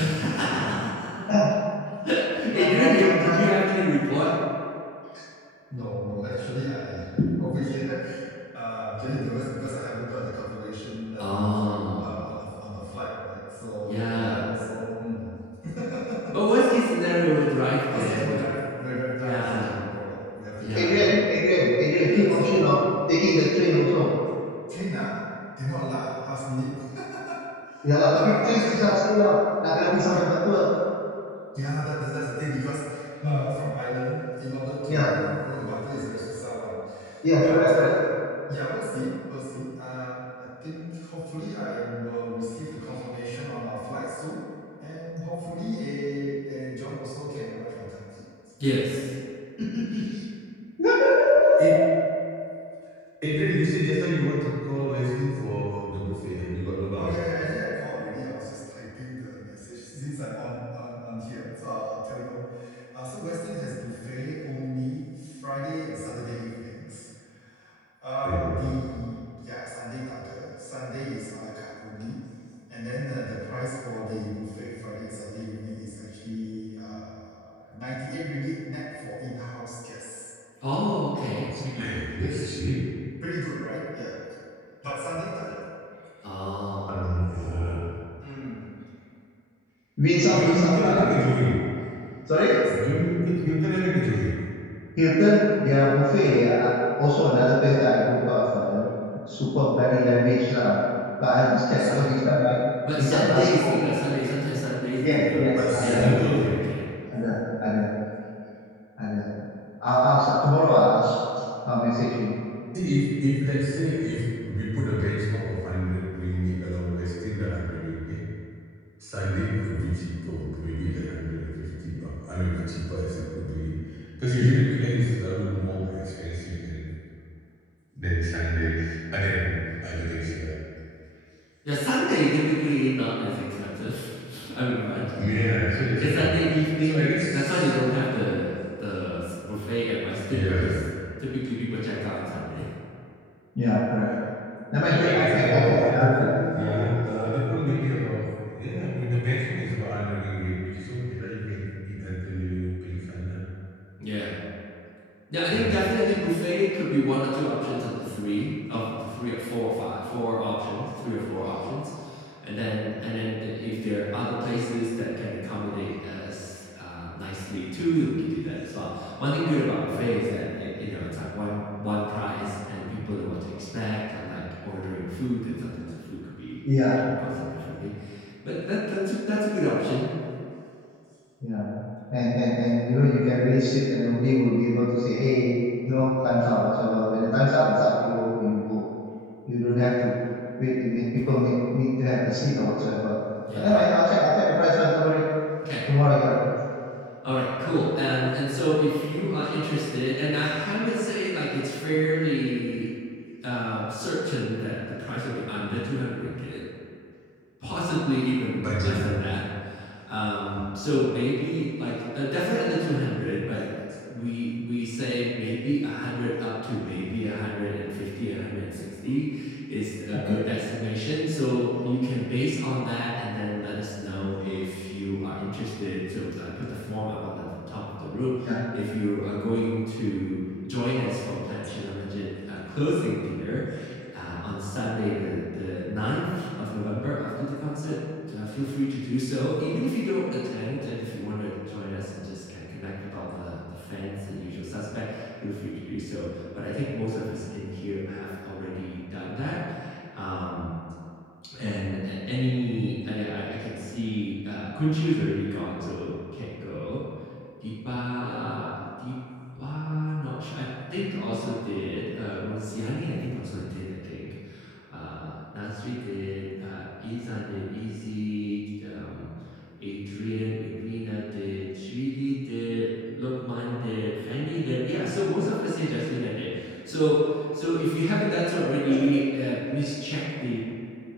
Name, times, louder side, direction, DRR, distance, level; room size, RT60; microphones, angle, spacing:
voice 1, 0.0-1.4 2.0-4.3 11.2-12.1 13.8-14.4 16.3-18.4 19.2-19.7 20.6-21.0 48.6-49.2 80.6-81.5 86.2-86.9 102.8-105.4 105.8-106.8 131.6-135.3 136.0-138.5 138.8-140.7 141.2-142.7 154.0-154.3 155.3-176.6 176.9-180.1 193.5-193.8 195.6-195.9 197.2-202.9 203.4-206.6 207.6-238.0 238.3-250.7 251.5-257.0 257.6-259.1 259.5-260.6 260.9-269.3 269.8-280.6, equal, 80° left, -9 dB, 0.8 m, -28 dB
voice 2, 2.5-3.4 7.2-7.3 20.7-22.8 23.1-24.1 27.8-29.3 29.6-30.7 33.2-33.4 34.9-35.1 37.2-37.9 50.8-51.8 90.0-91.1 92.3-92.5 95.0-98.9 99.3-100.9 101.2-102.6 103.0-103.7 105.0-106.2 107.1-107.9 109.0-109.3 109.8-112.3 143.6-144.1 144.7-146.1 176.6-177.0 181.4-181.8 182.1-185.5 185.8-188.9 189.5-190.1 190.6-193.2 193.5-195.2 195.9-196.5 220.2-220.3 228.4-228.6, left 1 dB, 55° left, -8 dB, 0.4 m, -21 dB
voice 3, 5.7-15.3 15.6-16.3 17.9-20.9 22.0-22.7 24.7-25.2 25.6-27.4 27.7-27.9 28.1-29.0 30.1-30.2 31.5-38.1 38.5-44.4 44.8-48.2 49.6-50.1 57.0-67.7 68.0-72.1 72.7-80.2 83.2-84.2 84.8-85.6 88.2-88.7 92.5-92.6, equal, 35° left, -12 dB, 1.0 m, -33 dB
voice 4, 53.2-57.2 68.2-68.7 81.3-82.8 86.9-87.9 90.3-91.6 92.7-94.3 101.8-102.0 105.6-106.5 112.7-118.2 119.0-126.9 128.0-130.6 135.2-136.3 136.8-137.5 140.3-140.8 144.0-144.2 144.9-153.4 155.5-155.8 166.5-166.6 208.6-209.1, equal, 15° right, -9 dB, 0.4 m, -27 dB
2.3 x 2.3 x 2.4 m, 2.5 s
head